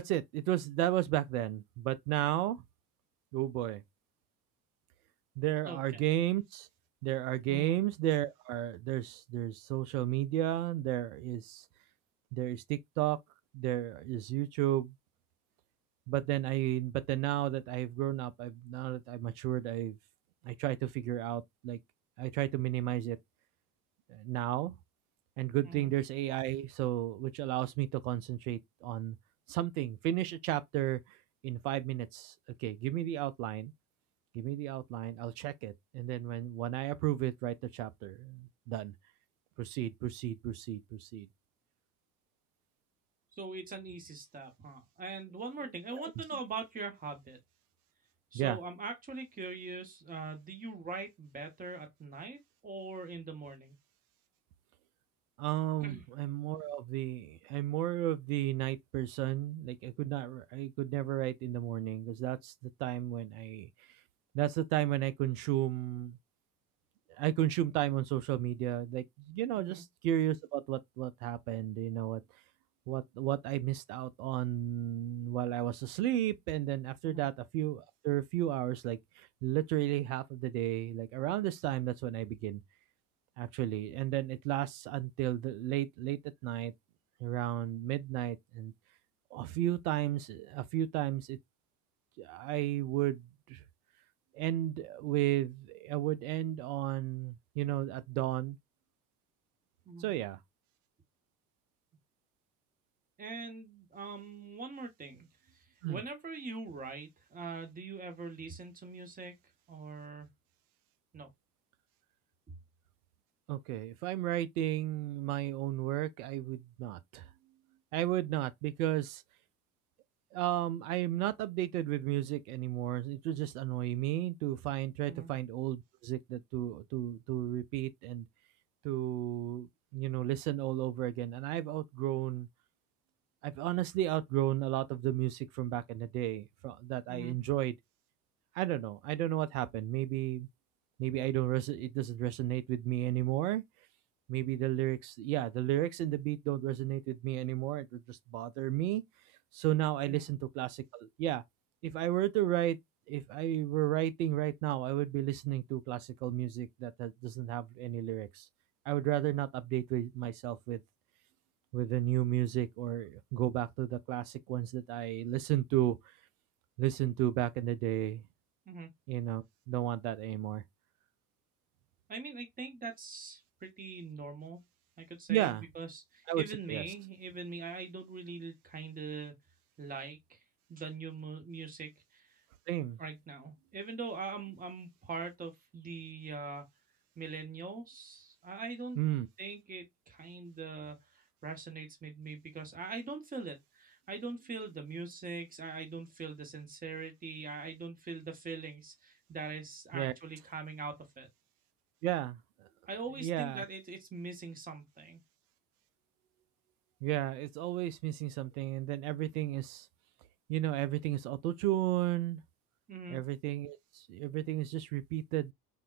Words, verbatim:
That's it. It was that was back then. But now, oh boy, there are Okay. games. There are Mhm. games. There are there's there's social media. There is there is TikTok. There is YouTube. But then I but then now that I've grown up, I've now that I've matured, I've I try to figure out, like, I try to minimize it now. And good thing Mhm. there's A I, so which allows me to concentrate on something. Finish a chapter in five minutes. Okay, give me the outline. Give me the outline. I'll check it, and then when when I approve it, write the chapter. Done. Proceed. Proceed. Proceed. Proceed. So it's an easy step, huh? And one more thing, I want to know about your habit. Yeah. So I'm actually curious. Uh, do you write better at night or in the morning? Um, I'm more of the I'm more of the night person. Like, I could not r- I could never write in the morning because that's the time when I that's the time when I consume I consume time on social media. Like, you know, Mhm. just curious about what what happened. You know what what what I missed out on while I was asleep, and then after Mhm. that, a few after a few hours, like literally half of the day, like around this time, that's when I begin actually, and then it lasts until the late late at night, around midnight, and a few times a few times it I would end with I would end on, you know, at dawn. So Mhm. yeah. And um, one more thing. Mm. Whenever you write, uh, do you ever listen to music or no? Okay, if I'm writing my own work, I would not. I would not because um I'm not updated with music anymore. It would just annoy me to find try to Mhm. find old music that to to to repeat and to, you know, listen all over again. And I've outgrown I've honestly outgrown a lot of the music from back in the day from that I Mhm. enjoyed. I don't know. I don't know what happened. Maybe maybe I don't res- it doesn't resonate with me anymore. Maybe the lyrics, yeah, the lyrics and the beat don't resonate with me anymore. It would just bother me. So now I Mhm. listen to classical. Yeah. If I were to write if I were writing right now, I would be listening to classical music that, that doesn't have any lyrics. I would rather not update with myself with with the new music, or go back to the classic ones that I listened to listened to back in the day. Mhm. You know, don't want that anymore. I mean, I think that's pretty normal, I could say, Yeah, because I would say even yes. me, even me, I, I don't really kind of like the new mu- music Same. right now. Even though I'm I'm part of the uh, millennials, I I don't Mm. think it kind of resonates with me because I, I don't feel it. I don't feel the music. I, I don't feel the sincerity. I, I don't feel the feelings that is Yeah. actually coming out of it. Yeah. I always think Yeah. that it, it's missing something. Yeah, it's always missing something, and then everything is, you know, everything is auto tune. Mm-hmm. Everything is everything is just repeated.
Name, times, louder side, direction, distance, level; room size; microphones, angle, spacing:
voice 1, 0.0-2.6 3.3-3.8 5.4-6.7 7.0-11.6 12.3-13.2 13.5-14.9 16.1-20.0 20.4-21.8 22.2-23.2 24.1-24.8 25.4-29.2 29.5-31.0 31.4-32.3 32.6-33.7 34.3-38.9 39.6-41.3 45.9-46.0 48.3-48.6 55.4-62.5 62.8-63.7 64.3-66.2 67.2-72.2 72.9-79.0 79.4-82.6 83.4-86.7 87.2-88.7 89.3-91.4 92.2-93.6 94.3-98.6 100.0-100.4 105.8-106.0 113.5-117.2 117.9-119.2 120.3-128.3 128.8-132.5 133.4-137.7 138.6-140.5 141.0-143.6 144.3-149.0 149.5-151.4 151.8-152.8 153.1-158.5 158.9-160.8 161.7-166.0 166.8-168.2 169.1-170.6 175.3-175.6 176.3-176.4 176.7-176.8 182.7-183.0 189.0-189.3 199.9-200.1 202.0-202.4 203.2-203.6 207.0-209.9 210.5-212.4 213.1-215.5, right 14 dB, 65° right, 0.5 m, -33 dB
voice 2, 5.6-6.0 7.5-7.8 25.7-25.9 43.3-47.4 48.3-53.7 55.8-56.0 69.5-69.8 77.0-77.3 99.9-100.1 103.2-105.3 105.9-109.3 109.7-110.3 111.1-111.3 125.1-125.3 137.1-137.3 150.1-150.3 168.7-168.9 172.1-174.6 175.0-179.3 179.8-180.4 180.7-182.3 183.0-186.6 187.2-189.0 189.4-191.0 191.4-201.3 202.9-205.2 212.9-213.2, right 4 dB, 20° right, 0.9 m, -43 dB
3.5 x 2.1 x 2.4 m
figure-of-eight pair, 65°, 48 cm